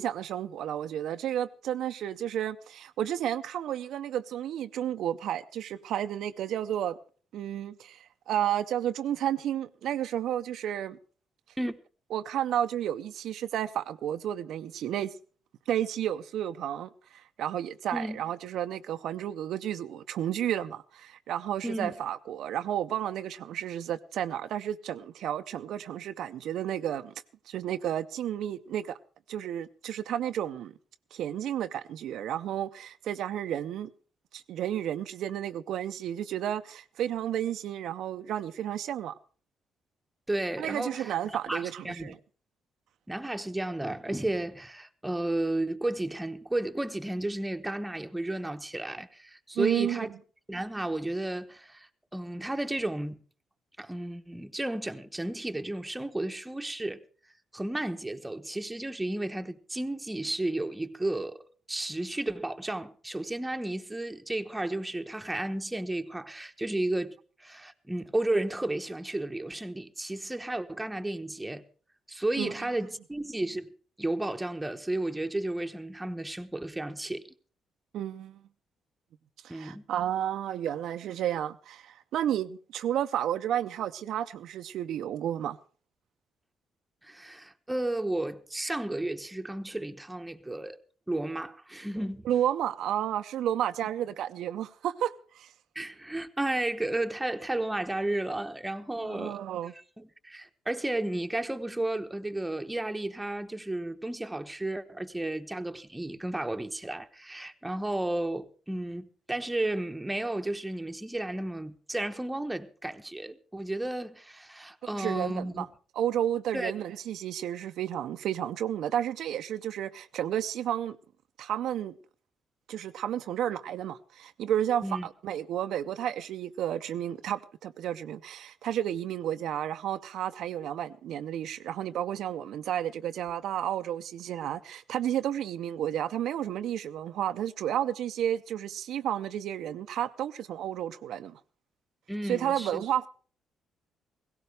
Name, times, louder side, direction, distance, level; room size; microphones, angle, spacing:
voice 1, 0.0-7.0 7.3-11.0 12.1-15.1 15.7-27.1 27.5-29.0 29.3-30.7 31.1-33.9 34.3-39.1 40.6-42.2 49.6-50.1 72.4-72.5 77.9-78.4 79.4-85.6 92.3-95.5 99.0-99.7 115.0-115.7 116.0-121.0 121.4-121.9 122.7-141.4 142.2-143.1, right 10 dB, 75° right, 0.6 m, -32 dB
voice 2, 17.9-18.2 21.6-21.9 40.3-42.1 43.1-50.1 50.5-53.2 53.8-57.1 57.5-61.4 61.7-71.6 72.1-73.7 74.0-77.3 79.5-79.8 87.0-90.8 91.1-92.3 95.7-99.4 100.0-115.7 116.5-116.7 124.8-125.1 142.1-142.8, right 1 dB, 10° right, 1.0 m, -33 dB
16.5 x 16.5 x 3.3 m
cardioid pair, 90°, 0 cm